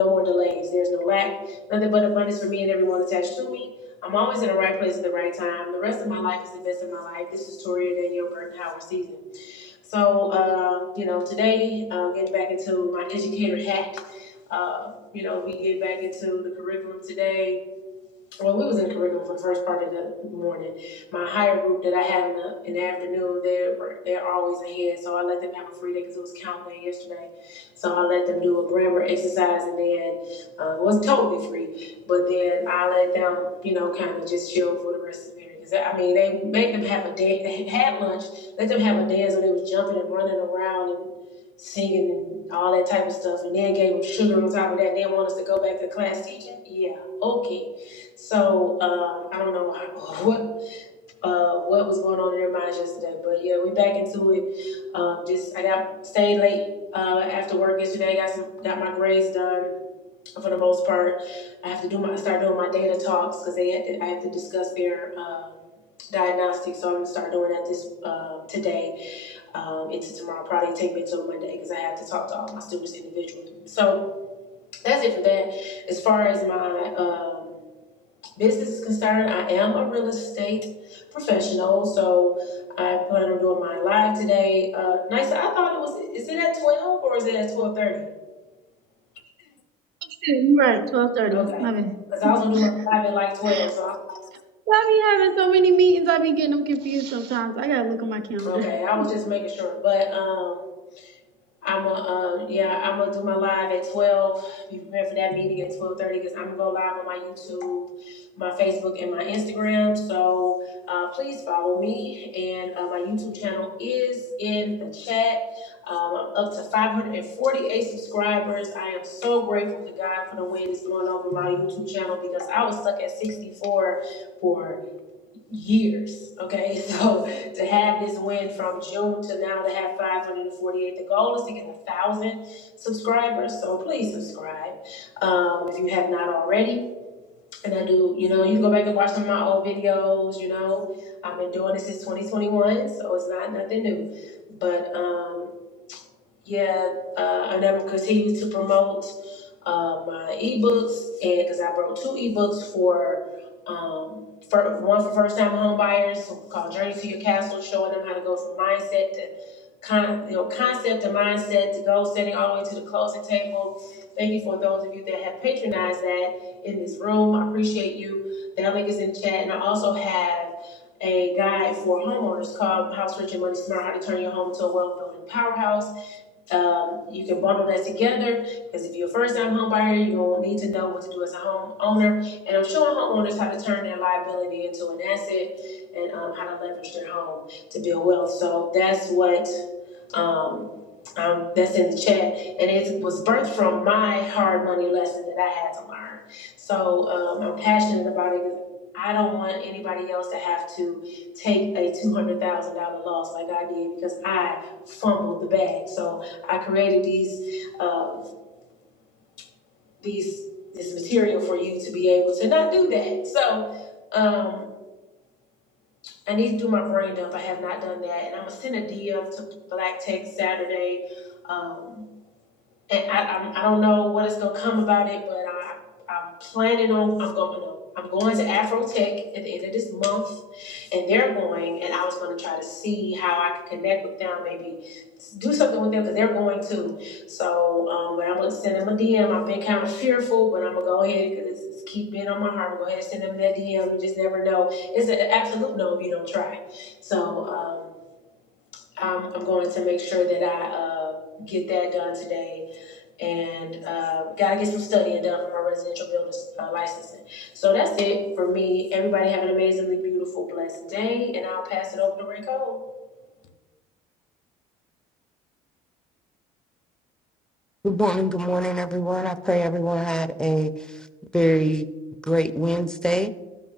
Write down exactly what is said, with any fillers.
no more delays. There's no lack, nothing but abundance for me and everyone attached to me. I'm always in the right place at the right time. The rest of my life is the best of my life. This is Toria Danielle Burton Howard season. So, uh, you know, today, uh, getting back into my educator hat, uh, you know, we get back into the curriculum today. Well, we was in the curriculum for the first part of the morning. My higher group that I have in the, in the afternoon, they're, they're always ahead, so I let them have a free day because it was count day yesterday. So I let them do a grammar exercise, and then uh, it wasn't totally free, but then I let them, you know, kind of just chill for the rest of the day. Because I mean, they made them have a day. They had lunch, let them have a dance where they was jumping and running around and singing and all that type of stuff, and then gave them sugar on top of that. They want us to go back to class teaching. Yeah, okay. So um, I don't know how, what uh, what was going on in their minds yesterday, but yeah, we back into it. Um, just I got stayed late uh, after work yesterday. Got some got my grades done for the most part. I have to do my start doing my data talks because they had to, I have to discuss their uh, diagnostics. So I'm gonna start doing that this uh, today um, into tomorrow. Probably take me until Monday because I have to talk to all my students individually. So that's it for that. As far as my um, business is concerned, I am a real estate professional, so I plan on doing my live today. Uh, nice. I thought it was. Is it at twelve or is it at twelve thirty? Right, twelve thirty. Okay. Because I was gonna do my live at like twelve. So I, I be having so many meetings. I be getting them confused sometimes. I gotta look at my calendar. Okay, I was just making sure, but um. I'm a, uh, yeah, I'm gonna do my live at twelve. Be prepared for that meeting at twelve thirty because I'm gonna go live on my YouTube, my Facebook, and my Instagram. So uh, please follow me. And uh, my YouTube channel is in the chat. Um, I'm up to five hundred forty-eight subscribers. I am so grateful to God for the way it's going over my YouTube channel because I was stuck at sixty-four for years. Okay, so to have this win from June to now to have five hundred forty-eight, the goal is to get a thousand subscribers, so please subscribe um, if you have not already. And I do, you know, you can go back and watch some of my old videos. You know, I've been doing this since twenty twenty-one, so it's not nothing new, but um yeah, uh, I'm going to continue to promote uh, my ebooks, and because I wrote two ebooks for um For, one for first-time home buyers called Journey to Your Castle, showing them how to go from mindset to con, you know, concept to mindset to goal setting all the way to the closing table. Thank you for those of you that have patronized that in this room. I appreciate you. That link is in the chat. And I also have a guide for homeowners called House Rich and Money Smart, how to turn your home into a wealth building powerhouse. Um, you can bundle that together because if you're a first-time home buyer, you're going to need to know what to do as a homeowner. And I'm showing homeowners how to turn their liability into an asset and um, how to leverage their home to build wealth. So that's what um, um, that's in the chat. And it was birthed from my hard money lesson that I had to learn. So um, I'm passionate about it because I don't want anybody else to have to take a two hundred thousand dollars loss like I did because I fumbled the bag. So I created these, uh, these, this material for you to be able to not do that. So um, I need to do my brain dump. I have not done that. And I'm going to send a D M to Black Tech Saturday. Um, and I, I, I don't know what is going to come about it, but I, I'm planning on, I'm going to I'm going to Afrotech at the end of this month, and they're going, and I was going to try to see how I could connect with them, maybe do something with them, because they're going too. So, um, but I'm going to send them a D M. I've been kind of fearful, but I'm going to go ahead, because it's, it's keep being on my heart. I'm going to go ahead and send them that D M. You just never know. It's an absolute no if you don't try. So, um, I'm, I'm going to make sure that I uh, get that done today. And uh, got to get some studying done for my residential builder's uh, licensing. So that's it for me. Everybody have an amazingly beautiful, blessed day. And I'll pass it over to Ray Cole. Good morning, good morning, everyone. I pray everyone had a very great Wednesday.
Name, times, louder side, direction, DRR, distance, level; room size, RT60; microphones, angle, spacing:
voice 1, 0.0-3.7 4.0-17.6 18.3-41.1 41.6-50.9 51.2-59.8 60.3-65.5 66.0-74.1 74.7-77.6 78.2-88.0 91.3-91.7 92.1-94.2 98.4-100.6 101.0-101.1 101.6-124.8 125.5-136.9 137.5-140.9 141.2-145.5 145.9-146.0 146.5-153.2 153.7-154.2 154.5-159.3 159.8-166.4 166.6-176.2 176.5-189.6 190.1-190.7 191.0-198.6 198.9-208.3 209.4-209.5 210.0-210.4 210.7-213.9 214.1-214.7 216.0-222.1 222.9-225.8 226.1-247.9 248.7-262.8, left 4 dB, 70° left, 6 dB, 1.2 m, -24 dB
voice 2, 90.2-91.9 92.5-92.7 93.5-93.7 94.7-98.7 99.0-99.1, right 5 dB, 60° right, 8 dB, 0.9 m, -21 dB
voice 3, 267.8-271.1 271.3-271.9 272.3-273.3, equal, 5° left, 11 dB, 0.5 m, -23 dB
13.0 x 5.5 x 2.3 m, 1.2 s
hypercardioid pair, 70°, 19 cm